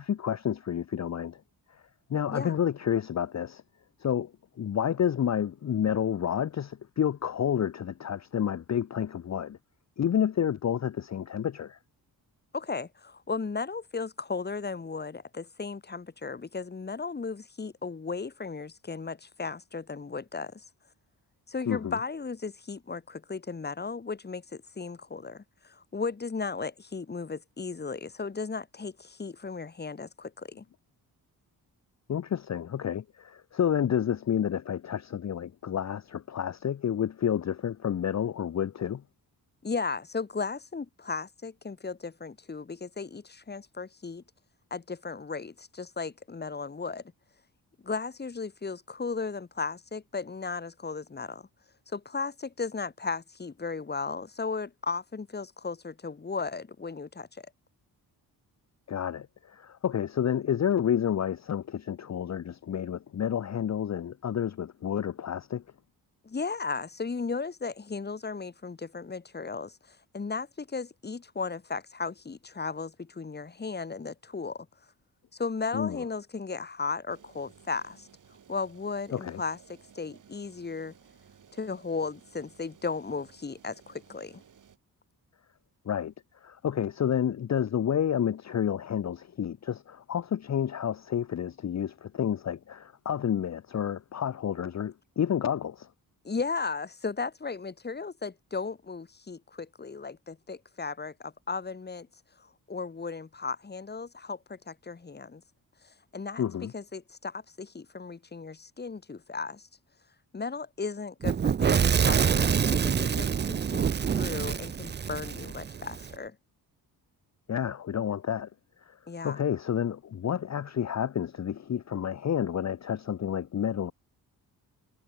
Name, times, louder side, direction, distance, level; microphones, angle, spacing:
voice 1, 0.0-1.4 2.1-3.6 4.0-4.3 4.6-9.6 10.0-11.8 21.7-22.0 32.1-39.0 58.9-65.6 75.7-76.0 79.1-79.4 85.9-86.1 86.4-95.9 106.4-106.7 117.5-118.5 118.9-119.0 119.2-123.9, left 9 dB, 45° left, 0.9 m, -30 dB
voice 2, 12.5-20.6 21.5-30.6 39.6-44.2 44.7-47.0 47.8-51.4 51.9-57.5 66.2-74.7 75.3-78.1 78.5-79.6 79.9-80.9 81.5-84.4 96.2-102.1 102.4-105.4 106.1-106.4 106.7-109.6 110.3-116.4 119.1-119.4, left 4 dB, 25° left, 2.2 m, -35 dB
sound 1, 77.1-84.8, right 7 dB, 55° right, 4.3 m, -57 dB
Fire / Explosion, 111.2-116.1, right 7 dB, 30° right, 0.5 m, -26 dB
wide cardioid pair, 130°, 38 cm